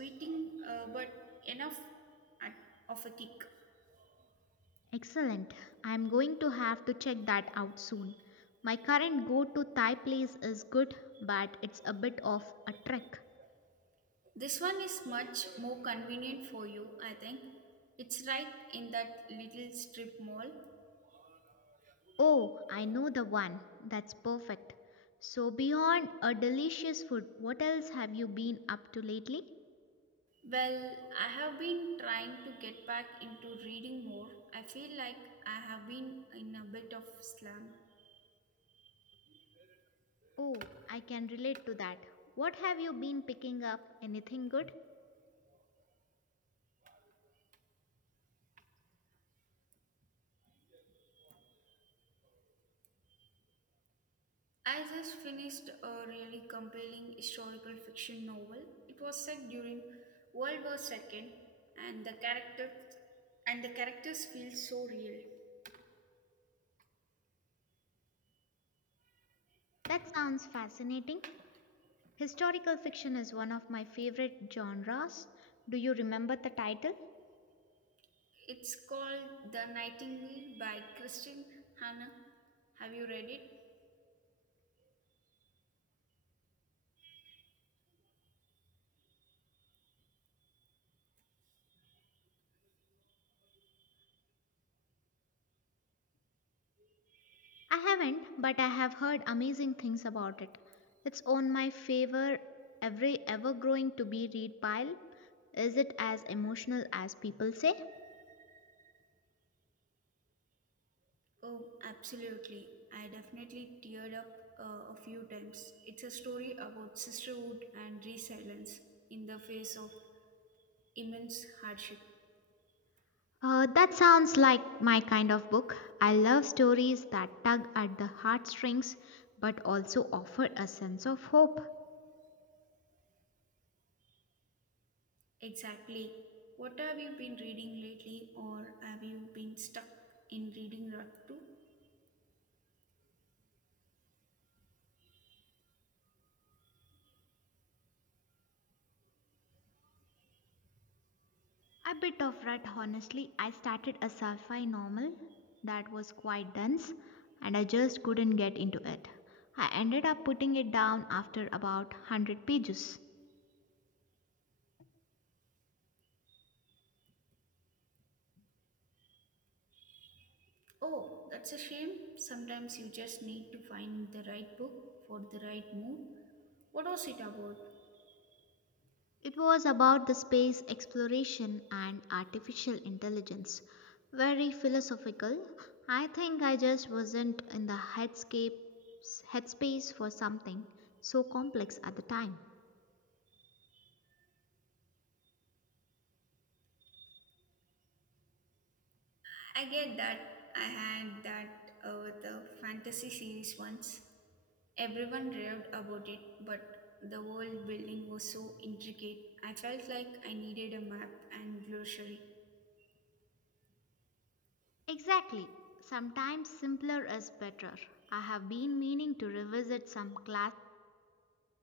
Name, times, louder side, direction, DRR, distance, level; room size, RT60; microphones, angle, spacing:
voice 1, 0.0-1.8 2.4-2.5 2.9-3.5 3.9-4.3 8.6-8.9 11.8-12.3 12.7-13.1 13.4-13.5 14.3-17.6 18.0-20.5 21.0-22.2 22.9-23.0 30.4-35.2 35.4-37.7 38.0-38.2 38.7-39.8 40.2-40.7 46.8-47.0 50.7-50.8 51.2-51.4 54.6-58.7 59.0-61.3 61.8-62.7 63.5-65.2 65.7-65.8 71.2-71.4 78.3-82.1 82.8-83.4 87.0-87.4 97.1-97.7 108.3-108.9 111.4-114.3 114.6-118.8 119.1-120.1 120.9-122.0 135.4-136.1 136.6-139.8 140.3-141.4 145.3-145.4 151.7-151.8 169.7-170.3 170.8-174.7 175.1-176.0 176.7-178.2 193.7-193.9 196.9-197.2 199.2-200.2 200.5-201.5 201.8-204.0 204.8-206.6 207.0-212.2 218.1-218.3, right 4 dB, 45° right, 9 dB, 1.5 m, -43 dB
voice 2, 5.0-8.1 8.6-11.5 11.8-12.4 12.9-13.0 22.2-24.6 25.2-29.4 40.4-40.6 40.9-42.0 42.4-44.7 69.9-71.2 72.2-75.2 75.7-77.0 97.7-100.5 101.1-102.4 102.8-105.0 105.5-107.8 123.4-131.7 151.8-155.2 155.6-156.9 157.4-159.2 159.5-163.0 179.2-188.5 189.0-190.6 191.0-192.4 214.9-215.5 215.9-220.5, left 5 dB, 90° left, 18 dB, 0.6 m, -33 dB
25.5 x 17.5 x 9.2 m, 2.3 s
head